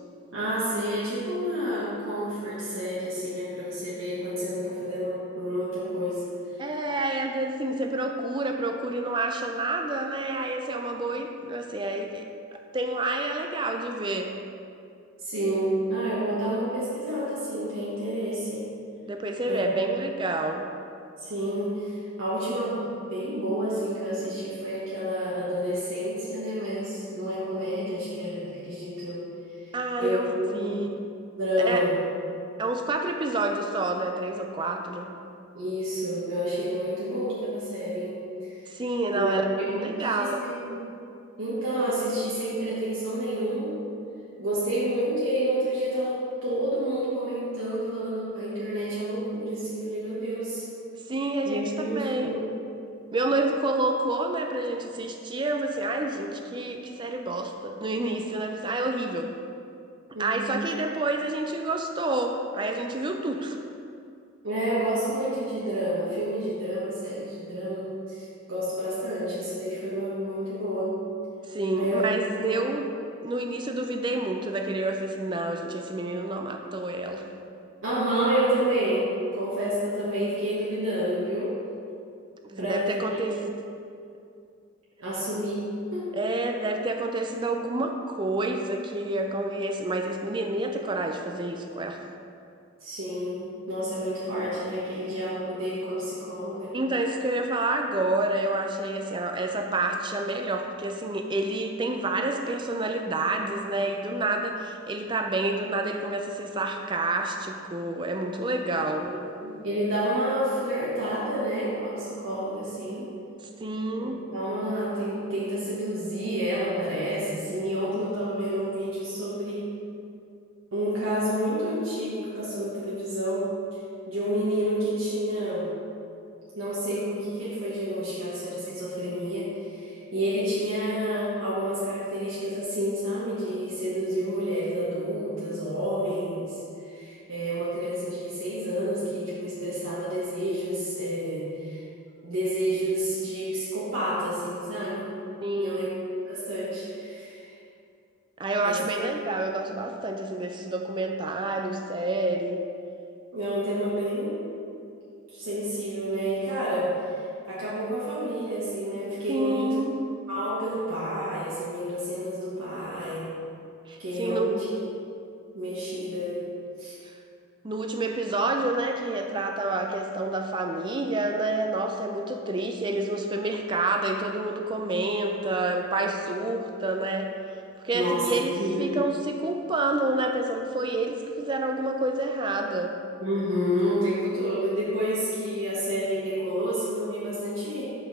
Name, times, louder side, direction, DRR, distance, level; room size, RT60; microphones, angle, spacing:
voice 1, 0.3-6.3 15.2-18.7 19.5-19.9 21.2-29.3 29.7-30.9 31.3-32.4 35.5-38.6 39.1-40.8 41.4-43.8 44.4-50.6 51.4-52.5 60.1-60.5 64.4-71.0 71.8-72.0 72.4-72.6 77.8-81.5 82.6-83.5 85.0-86.2 92.8-96.8 108.7-113.1 113.9-119.6 120.7-123.8 124.1-125.7 126.5-136.5 136.8-141.8 142.2-145.1 145.6-145.9 146.2-147.6 148.6-148.8 153.3-154.4 155.3-157.2 157.5-159.7 160.3-163.3 164.0-164.8 165.5-166.5 166.8-167.0 177.9-179.0 183.2-187.8, equal, 80° right, -9 dB, 1.3 m, -29 dB
voice 2, 6.6-12.3 12.5-14.3 19.1-20.7 29.7-30.9 31.6-31.8 32.6-35.1 38.7-39.4 39.7-40.8 51.1-52.3 53.1-59.3 60.2-63.6 71.5-72.8 73.2-77.3 82.4-83.4 86.1-92.1 96.7-109.1 113.6-114.3 145.4-145.9 148.4-152.6 159.3-160.0 163.9-164.7 167.6-177.3 177.8-183.0, right 2 dB, 20° right, 4 dB, 0.4 m, -28 dB
5.4 x 5.1 x 6.0 m, 2.5 s
head